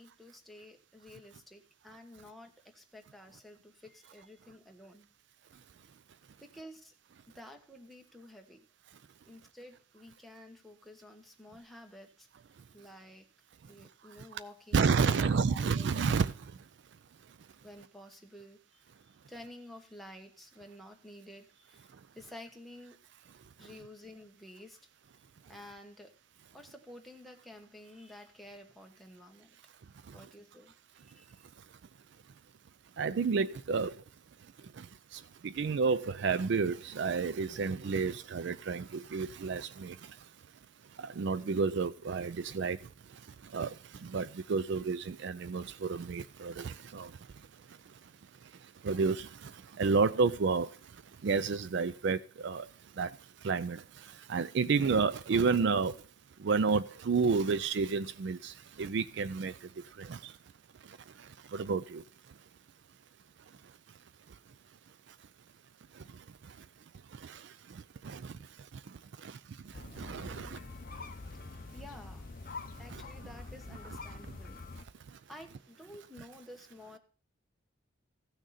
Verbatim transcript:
need to stay realistic and not expect ourselves to fix everything alone because that would be too heavy. Instead, we can focus on small habits like you know walking or standing when possible, turning off lights when not needed, recycling, reusing waste, and or supporting the campaign that care about the environment. What do you say? I think like uh, speaking of habits, I recently started trying to eat less meat. Uh, not because of I dislike, uh, but because of raising animals for a meat product uh, produce a lot of uh, gases that affect uh, that climate. And eating uh, even uh, one or two vegetarian meals a week can make a difference. What about you? Yeah, actually, that is understandable. I don't know the small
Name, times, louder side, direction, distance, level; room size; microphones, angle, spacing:
voice 1, 0.0-5.1 6.4-6.9 7.3-8.6 9.3-12.3 12.7-13.3 13.7-15.9 17.6-21.9 22.1-23.0 23.6-24.8 25.5-26.1 26.5-29.5 30.1-31.5 71.7-72.3 72.8-74.6 75.3-77.0, left 1 dB, ahead, 1.1 m, -52 dB
voice 2, 14.7-16.7 17.3-17.4 21.9-22.0 23.6-23.7 30.0-30.3 31.6-31.8 33.0-34.0 34.4-40.3 40.8-48.1 48.4-56.1 56.4-60.4 60.7-62.0 63.6-63.8 64.3-64.4 65.1-65.2 65.9-66.7 67.1-70.7 72.9-73.0 74.1-74.2 75.0-75.2, right 5 dB, 55° right, 0.4 m, -32 dB
sound 1, 69.7-74.8, left 3 dB, 45° left, 0.7 m, -45 dB
15.5 x 6.4 x 4.1 m
head